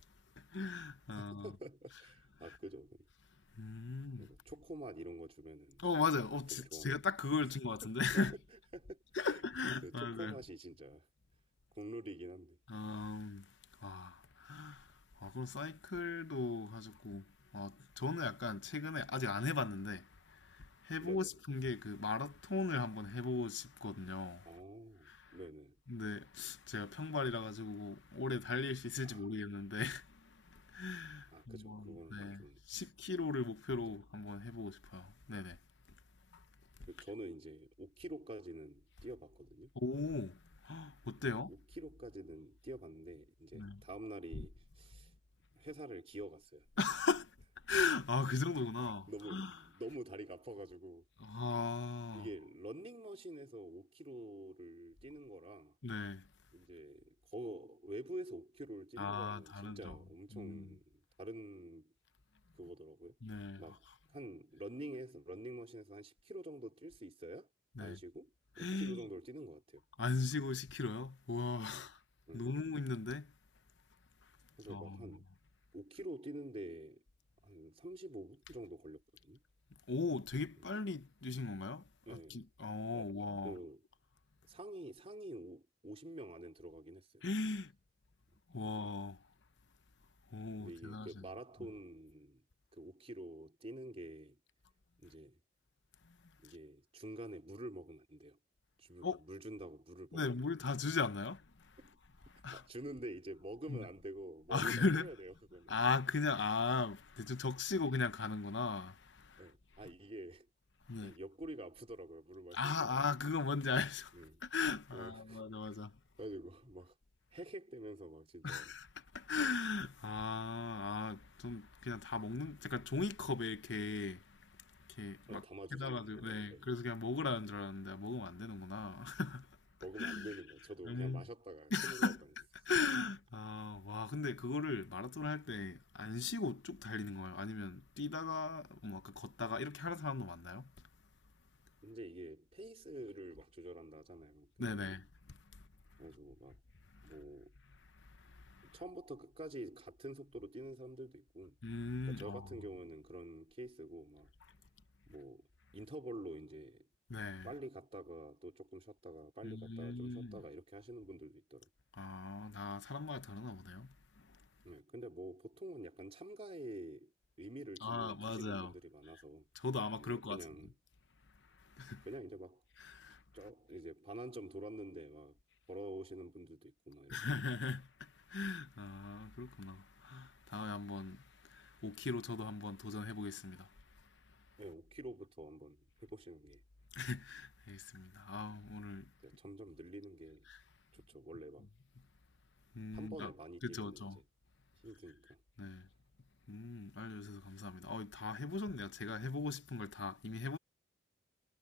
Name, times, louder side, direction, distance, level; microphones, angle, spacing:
voice 1, 0.4-1.5 3.6-4.3 5.8-8.3 9.1-10.3 12.7-13.5 13.8-14.9 15.2-17.2 17.5-24.5 25.1-25.4 25.9-35.6 39.7-40.4 40.6-41.5 43.5-43.8 44.3-44.5 46.8-47.3 47.7-49.6 51.2-52.3 55.8-56.3 59.0-60.0 60.3-60.7 63.2-63.7 67.8-68.0 68.6-69.0 70.0-72.0 72.3-73.3 74.7-75.0 79.9-83.6 87.2-87.7 88.5-89.2 90.3-91.2 99.0-99.2 100.1-101.4 102.4-102.6 103.7-103.8 104.5-105.1 105.7-109.5 110.9-111.1 112.5-114.1 114.4-115.9 118.4-124.4 124.9-125.4 125.7-129.5 130.0-130.4 130.9-131.3 131.7-132.2 132.7-140.7 144.6-145.1 148.5-148.7 151.6-152.5 157.1-157.5 159.4-160.4 162.0-163.9 167.8-168.7 169.5-170.4 171.8-172.1 172.8-173.2 177.1-183.7 186.9-189.1 190.5-190.6 192.7-193.3 193.6-194.2 195.6-195.9 196.5-200.6, left 4 dB, 80° left, 0.9 m, -38 dB
voice 2, 1.2-3.1 4.2-5.8 6.5-7.0 8.1-8.2 8.7-9.0 9.2-9.4 9.8-11.1 11.7-12.6 21.0-21.3 24.5-25.8 29.0-29.4 31.3-32.8 36.9-39.7 41.2-45.1 45.6-46.7 49.1-51.0 52.1-55.8 56.5-61.9 62.6-63.2 63.6-63.9 64.1-67.5 67.8-68.3 68.6-69.8 71.7-71.9 72.3-72.5 74.6-75.3 75.7-77.0 77.4-79.4 82.1-82.5 82.9-83.1 83.4-83.8 84.5-87.2 88.6-88.8 90.6-92.4 92.7-94.4 95.0-95.4 96.4-98.4 98.8-100.4 101.8-102.0 102.5-105.8 109.4-110.5 111.0-113.0 114.1-114.4 114.9-115.8 116.2-116.9 117.3-118.8 125.3-126.7 129.8-132.1 141.8-145.0 146.0-146.6 147.0-147.5 148.7-151.6 152.0-154.3 155.1-155.5 155.7-156.9 157.4-161.7 164.6-167.1 167.4-169.5 170.0-170.7 172.0-172.6 173.3-175.4 175.7-177.2 184.6-186.6 189.2-190.5 190.9-191.7 192.9-194.2 194.8-195.4, right 1 dB, 35° right, 4.1 m, -49 dB
head